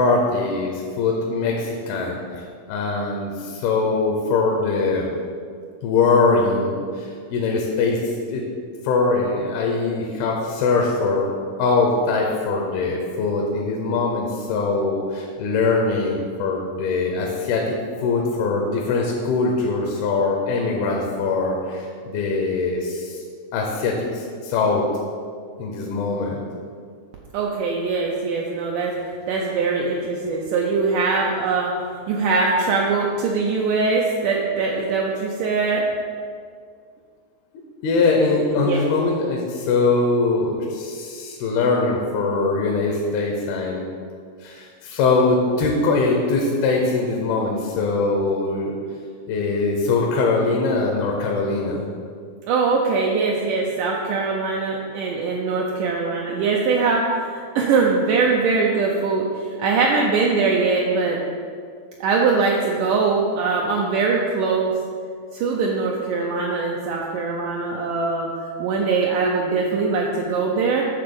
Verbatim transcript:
is food Mexican, and so for the war in United States, it, for uh, I have searched for all type for the food in this moment. So learning for the Asiatic food for different cultures or immigrants for the s- Asiatic South in this moment. Okay, yes, yes, no, that's that's very interesting. So you have uh you have traveled to the U S. That that is that what you said? Yeah, in, on this Yeah. moment, it's so s- learning for United States and so two co- uh, two states in this moment. So uh, South Carolina and North Carolina. Oh, okay. Yes, yes. South Carolina and and North Carolina. Yes, they have very very good food. I haven't been there yet, but I would like to go. Um, I'm very close to the North Carolina and South Carolina. Uh, one day I would definitely like to go there.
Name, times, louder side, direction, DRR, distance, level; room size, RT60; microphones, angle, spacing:
voice 1, 0.0-2.4 2.7-5.1 5.8-8.4 8.8-11.3 11.6-17.7 18.0-23.2 23.5-24.9 25.6-26.4 37.8-43.9 44.4-48.8 49.3-51.8, left 3 dB, 80° left, 0 dB, 2.7 m, -22 dB
voice 2, 27.3-28.9 29.3-31.7 32.1-35.8 38.4-38.8 52.5-57.3 57.6-61.2 62.0-64.7 65.3-68.3 68.6-70.8, right 4 dB, 85° right, -2 dB, 1.8 m, -22 dB
9.7 x 3.5 x 6.9 m, 2.1 s
omnidirectional pair, 4.5 m